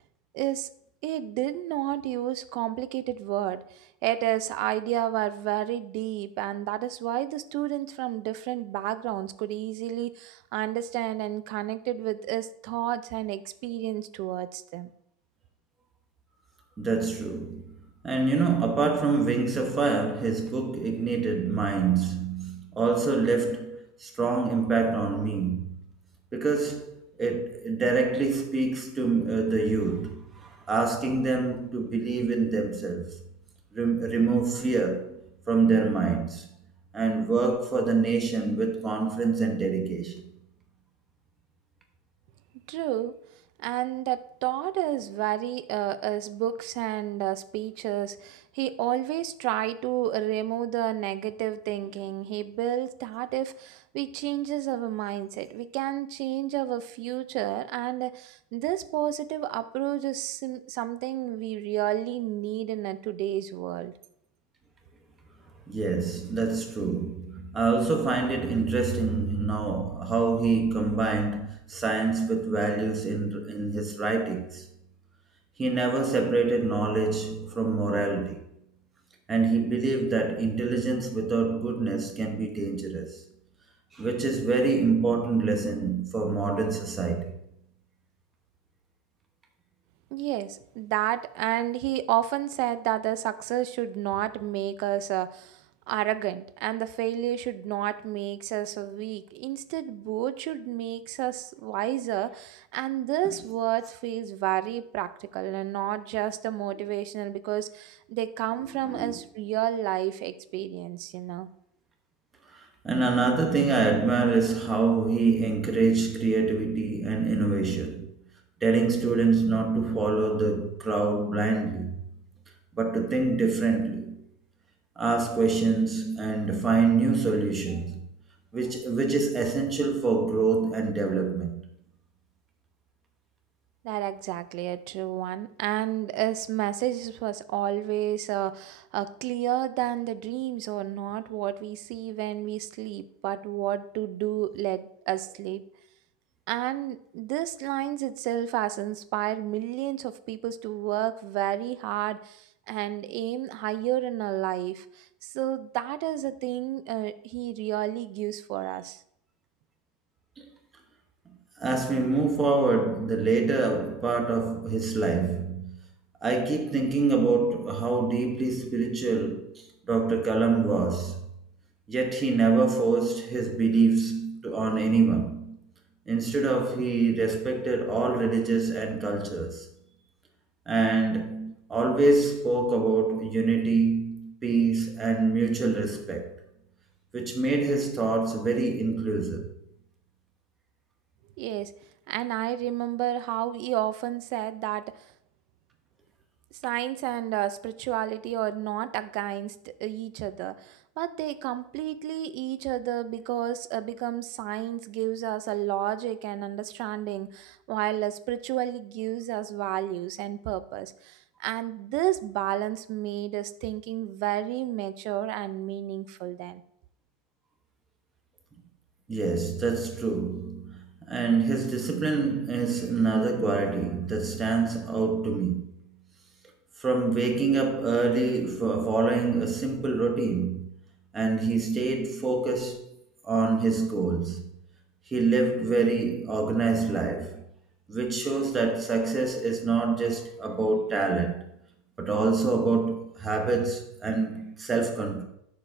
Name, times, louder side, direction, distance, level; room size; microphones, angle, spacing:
voice 1, 0.3-0.7 1.0-14.9 42.7-43.1 43.6-63.9 90.1-95.6 95.9-111.5 133.8-145.6 146.5-159.0 191.4-191.7 192.1-194.9 196.6-216.6, right 14 dB, 50° right, 0.4 m, -30 dB
voice 2, 16.8-17.6 18.0-25.8 26.3-33.1 33.7-35.2 35.5-36.5 36.9-40.2 65.7-74.7 75.6-78.4 79.3-83.2 83.9-87.3 108.9-109.1 112.5-118.1 118.6-122.0 122.8-124.2 125.0-128.1 128.5-131.6 160.4-160.5 161.6-165.8 166.2-171.2 171.9-175.6 176.1-179.7 180.7-186.3 187.1-189.5 219.1-225.6 226.8-230.7 231.1-232.9 233.2-234.4 235.1-237.4 237.9-241.5 242.0-245.3, right 4 dB, 15° right, 0.9 m, -26 dB
9.9 x 6.5 x 2.6 m
supercardioid pair, 170°, 0 cm